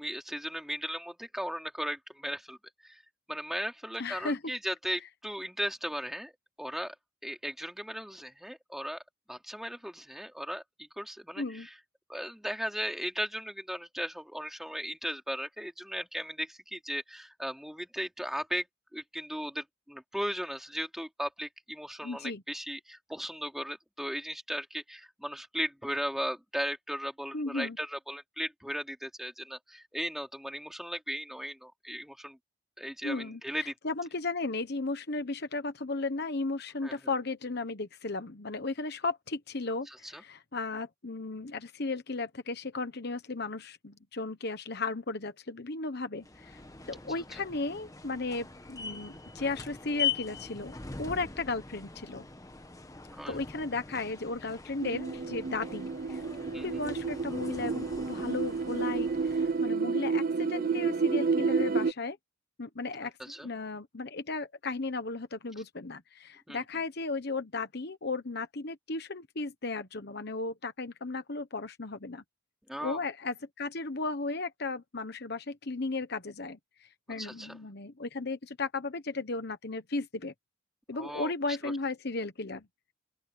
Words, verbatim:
Me সিজনের middle এর মধ্যে কারো না কারো একটু মেরে ফেলবে। মানে মেরে ফেলার কারণ কি? যাতে একটু ইন্টারেস্টটা বাড়ে, হ্যাঁ? ওরা এ একজনকে মেরে ফেলছে, হ্যাঁ? ওরা বাচ্চা মেরে ফেলছে, হ্যাঁ? ওরা ই করছে মানে হুম। আ দেখা যায় এটার জন্য কিন্তু অনেকটা সব অনেক সময় ইন্টারেস্ট বাড়ায় রাখে। এজন্য আরকি আমি দেখছি কি যে আ মুভিতে একটু আবেগ কিন্তু ওদের মানে প্রয়োজন আছে। যেহেতু পাবলিক ইমোশন জি। অনেক বেশি পছন্দ করে। তো এই জিনিসটা আরকি মানুষ প্লেট ভইরা বা ডাইরেক্টররা বলেন হুম, বা হুম। রাইটাররা বলেন প্লেট ভইরা দিতে চায় যে, "না এই নাও তোমার ইমোশন লাগবে? এই নাও, এই নাও। এই ইমোশন এই যে আমি হুম। ঢেলে যেমন দিচ্ছি।" কি জানেন? এই যে ইমোশনের বিষয়টার কথা বললেন না? হ্যাঁ, ইমোশনটা হ্যাঁ। ফরগেটেন আমি দেখছিলাম। মানে ওইখানে সব ঠিক ছিল। আচ্ছা, আচ্ছা। আ উম একটা সিরিয়াল কিলার থাকে। সে কন্টিনিউয়াসলি মানুষজনকে আসলে হার্ম করে যাচ্ছিল বিভিন্নভাবে। তো আচ্ছা, আচ্ছা। ওইখানে মানে উম যে আসলে সিরিয়াল কিলার ছিল, ওর একটা গার্লফ্রেন্ড ছিল। তো হ্যাঁ। ওইখানে দেখায় যে ওর গার্লফ্রেন্ডের যে দাদি, হুম, খুবই হুম। বয়স্ক একটা মহিলা এবং খুব ভালো পোলাইট মানে মহিলা অ্যাক্সিডেন্টলি ওই সিরিয়াল কিলার এর বাসায় উম মানে আচ্ছা, অ্যাক্সি আচ্ছা। আ মানে এটার কাহিনী না বললে হয়তো আপনি বুঝবেন না। হুম, হুম। দেখায় যে ওই যে ওর দাদি ওর নাতিনের টিউশন ফিস দেয়ার জন্য মানে ও টাকা ইনকাম না করলে ওর পড়াশোনা হবে না। ও ও! অ্যাজ এ কাজের বুয়া হয়ে একটা মানুষের বাসায় ক্লিনিং এর কাজে যায়। এন আচ্ছা, আচ্ছা। মানে ওইখান থেকে কিছু টাকা পাবে যেটা দিয়ে ওর নাতিনের ফিস দিবে। এবং ও ওরই বুঝতে বয়ফ্রেন্ড পারছি। হয় সিরিয়াল কিলার।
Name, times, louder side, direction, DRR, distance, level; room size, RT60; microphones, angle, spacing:
voice 1, 0.0-2.6 2.8-3.0 3.3-6.3 6.6-6.9 7.2-9.0 9.3-10.6 11.0-11.7 12.1-18.6 18.9-32.4 32.8-33.7 36.8-37.0 40.1-40.2 53.1-53.4 56.5-56.6 63.2-63.5 66.5-66.6 72.7-73.0 77.2-77.6 80.9-81.3 81.6-81.7, equal, ahead, 2.9 m, -37 dB
voice 2, 4.0-4.4 11.4-11.7 22.0-22.4 27.3-27.8 33.0-46.6 46.9-52.3 53.3-56.2 56.6-62.2 62.6-63.1 63.4-72.2 72.8-80.3 80.9-82.7, left 3 dB, 50° left, 1.1 m, -35 dB
sound 1, 46.2-59.7, left 7 dB, 15° left, 1.3 m, -41 dB
Ambient Ukulele Drone, 54.8-61.9, right 4 dB, 45° right, 0.5 m, -30 dB
open air
head